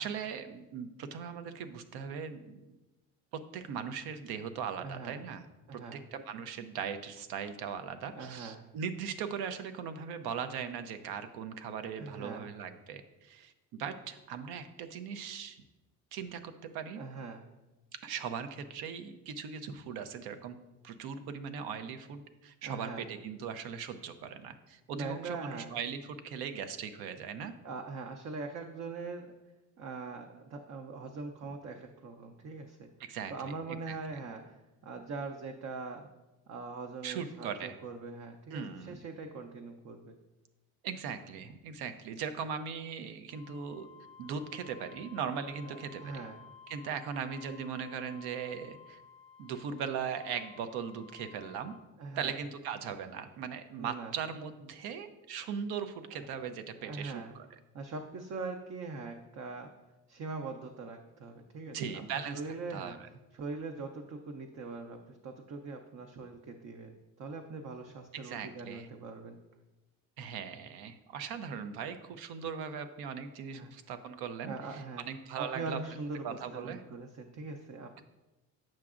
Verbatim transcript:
আসলে উম প্রথম এ আমাদেরকে বুঝতে হবে প্রত্যেক মানুষের দেহ তো আলাদা, তাই হ্যাঁ, না? হ্যাঁ। প্রত্যেকটা মানুষের ডায়েট স্টাইল টাও আলাদা। আ হ্যাঁ। নির্দিষ্ট করে আসলে কোনভাবে বলা যায় না যে কার কোন খাবারে হ্যাঁ। ভালোভাবে লাগবে। বাট আমরা একটা জিনিস চিন্তা করতে পারি। হ্যাঁ। সবার ক্ষেত্রেই কিছু, কিছু ফুড আছে যেরকম প্রচুর পরিমাণে অয়েলি ফুড সবার হ্যাঁ। পেটে কিন্তু আসলে সহ্য করে না। না অধিকাংশ এটা মানুষ অয়েলি ফুড খেলেই গ্যাস্ট্রিক হয়ে যায়, না? আ হ্যাঁ, আসলে একেকজনের আ ধা হজম ক্ষমতা একেক রকম। ঠিক আছে? তো এক্সাক্টলি, আমার মনে হয় এক্সাক্টলি। হ্যাঁ, আ যার যেটা আ হজমে শুট সাহায্য করে। করবে হ্যাঁ, ঠিক আছে? হুম। সে সেটাই কন্টিনিউ করবে। Exactly, exactly. যেরকম আমি কিন্তু দুধ খেতে পারি। নরমালি কিন্তু আ খেতে পারি। হ্যাঁ। কিন্তু এখন আমি যদি মনে করেন যে দুপুরবেলা এক বোতল দুধ খেয়ে ফেললাম, তাহলে হ্যাঁ। কিন্তু কাজ হবে না। মানে না। মাত্রার মধ্যে সুন্দর ফুড খেতে হবে যেটা আ পেটে হ্যাঁ। শুট করে। আ সবকিছু আরকি হ্যাঁ, একটা সীমাবদ্ধতা রাখতে হবে। ঠিক জি, আছে? আপনার ব্যালেন্স শরীরে থাকতে হ্যাঁ, হবে। শরীরে যতটুকু নিতে পারবে আপনি ততটুকুই আপনার শরীরকে দিবেন। তাহলে আপনি ভালো স্বাস্থ্যের অধিকারী এক্সাক্টলি। হতে পারবেন। হ্যাঁ, অসাধারণ ভাই। খুব সুন্দরভাবে আপনি অনেক জিনিস হ্যাঁ, উপস্থাপন করলেন। আ আ হ্যাঁ। অনেক ভালো আপনি লাগলো অনেক আপনার সুন্দর সাথে কথা বলে। উপস্থাপন করেছেন। ঠিক আছে? আপ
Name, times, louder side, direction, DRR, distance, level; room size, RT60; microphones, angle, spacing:
voice 1, 0.0-2.6 3.3-5.4 5.7-13.5 13.8-15.6 16.1-17.0 18.0-20.6 20.8-27.5 33.0-33.3 33.9-34.0 37.0-37.7 38.5-39.0 40.8-43.9 44.2-46.2 46.7-49.0 49.4-51.7 52.2-57.5 61.7-62.4 62.7-63.0 68.1-68.9 70.2-75.8 76.2-76.8, right 7 dB, 85° right, 9 dB, 0.6 m, -39 dB
voice 2, 4.8-5.2 5.7-6.0 8.1-8.7 12.0-12.5 17.0-17.5 22.6-23.1 24.9-25.8 27.6-29.3 29.8-32.9 33.3-36.1 36.5-40.2 45.7-46.4 52.0-52.3 53.8-54.1 56.8-57.3 57.7-59.8 60.1-62.0 62.3-63.0 63.3-69.4 73.5-73.7 74.4-75.0 75.4-78.0, right 4 dB, 45° right, 4 dB, 0.6 m, -42 dB
Wind instrument woodwind instrument, 43.3-51.9, left 7 dB, 15° left, 0.5 m, -55 dB
7.5 x 5.8 x 2.4 m, 1.0 s
cardioid pair, 85°, 37 cm